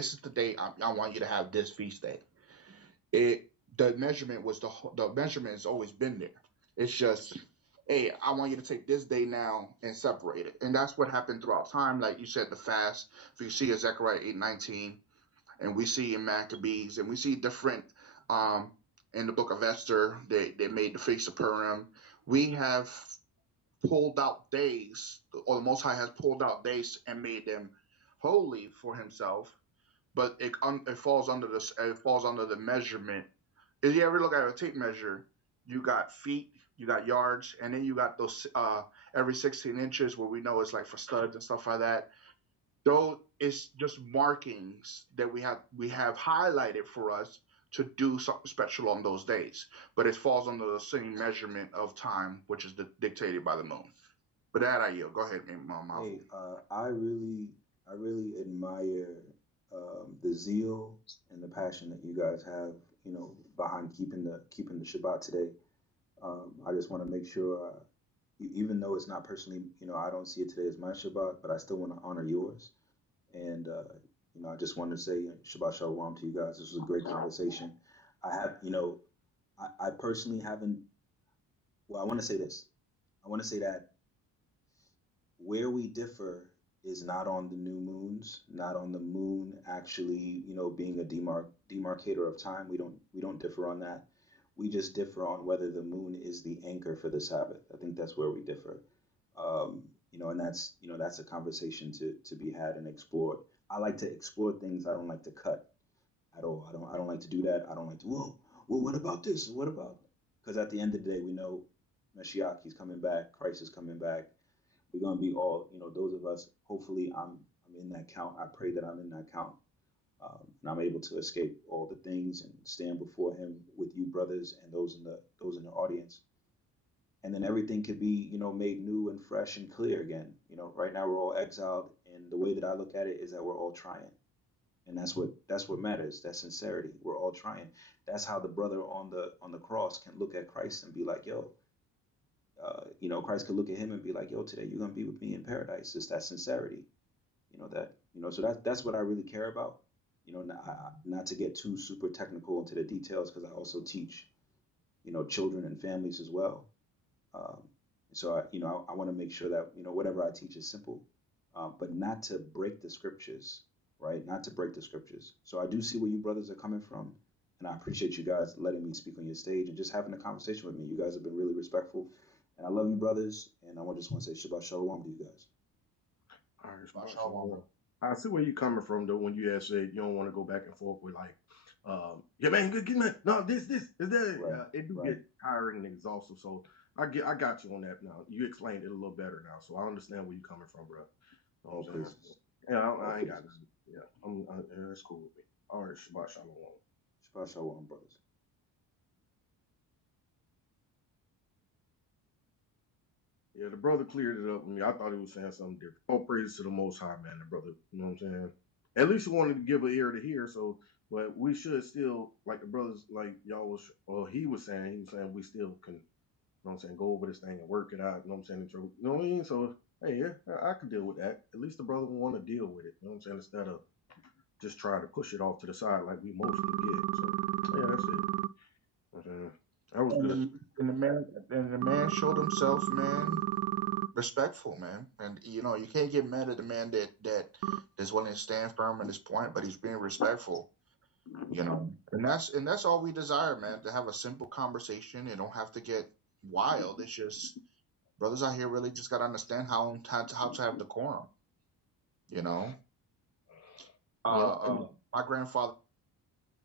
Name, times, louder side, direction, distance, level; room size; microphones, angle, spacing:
voice 1, 0.0-2.2 2.5-3.4 3.8-6.3 6.8-7.4 7.9-15.0 15.6-18.7 19.1-23.2 23.8-27.7 28.2-29.5 30.1-33.2 33.8-35.2 35.7-36.4 36.8-42.3 42.8-47.4 47.7-53.8 54.5-56.2 176.9-177.6 230.1-230.5 230.8-233.4 234.1-240.6 241.5-246.0 246.4-247.5 248.2-251.2 252.3-252.7 253.8-253.9 254.2-254.9 255.1-255.7, right 6 dB, 35° right, 0.9 m, -32 dB
voice 2, 55.9-57.5 57.9-59.3 59.7-61.0 61.3-65.6 66.2-67.8 68.4-72.7 73.3-74.0 74.3-79.0 79.6-80.8 81.9-82.6 83.2-83.8 85.4-86.5 86.8-94.0 94.6-98.8 99.4-99.8 100.1-103.4 103.7-105.6 106.3-109.9 110.5-111.6 112.1-114.3 114.9-117.4 117.7-119.5 120.2-120.4 120.6-126.2 127.2-134.1 134.9-141.5 142.6-146.8 147.6-147.9 148.1-149.7 150.3-154.2 155.0-156.6 157.3-157.6 158.1-161.0 161.5-163.6 164.0-167.1 167.6-175.3 184.4-184.6 184.9-185.2 191.7-192.3 193.0-193.3 197.3-198.0, left 1 dB, 10° left, 2.1 m, -37 dB
voice 3, 176.3-177.6 178.0-191.3 191.6-192.1 192.7-193.4 193.9-195.3 195.7-196.8 203.5-208.5 209.0-210.7 211.1-216.0 216.6-219.7 220.0-223.8 224.6-227.3 227.6-228.2 228.6-228.7 229.1-229.6 229.9-230.4 239.0-239.1 240.2-240.3 241.3-241.8 246.8-246.9 250.7-250.8 252.4-252.7 253.5-253.9 254.3-254.8, left 6 dB, 40° left, 0.8 m, -35 dB
Vintage Telephone, 226.4-228.5 231.8-234.1 237.6-237.8, right 16 dB, 65° right, 0.6 m, -32 dB
5.3 x 5.2 x 5.6 m
supercardioid pair, 70°, 42 cm